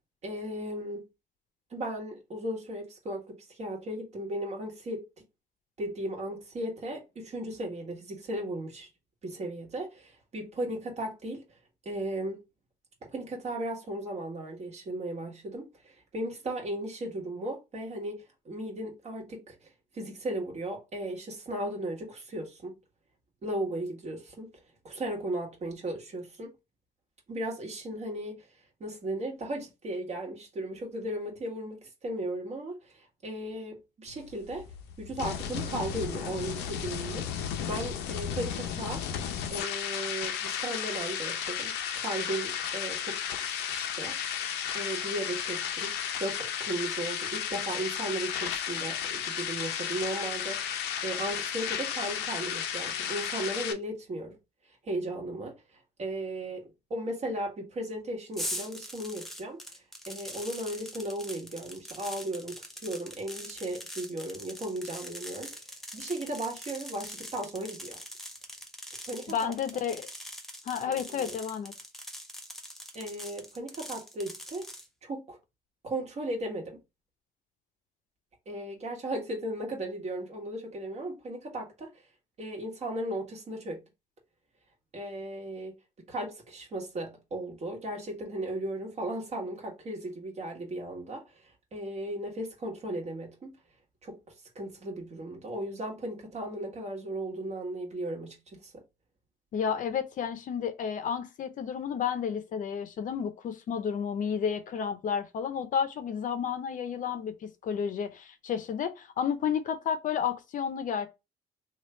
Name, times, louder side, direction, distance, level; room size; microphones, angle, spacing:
voice 1, 0.2-1.0 1.7-5.0 5.8-8.9 9.2-11.4 11.8-12.4 13.1-19.5 19.9-22.7 23.4-24.5 24.8-26.5 27.3-28.4 28.8-34.6 35.0-37.2 37.7-39.0 39.5-44.1 44.7-45.9 46.2-54.4 54.8-55.5 56.0-59.6 60.1-65.5 65.9-68.0 69.1-69.5 70.8-71.3 72.9-74.7 75.0-75.4 75.8-76.8 78.4-81.9 82.4-83.8 84.9-85.7 86.1-91.2 91.7-93.5 94.0-94.2 94.5-98.7, right 1 dB, 40° right, 1.5 m, -36 dB
sound 1, 34.1-53.7, left 8 dB, 90° left, 0.6 m, -34 dB
sound 2, 58.3-74.9, equal, ahead, 0.7 m, -43 dB
voice 2, 69.3-70.1 70.6-71.7 99.5-111.1, left 7 dB, 50° left, 0.6 m, -31 dB
3.1 x 2.4 x 4.2 m
cardioid pair, 110°, 17 cm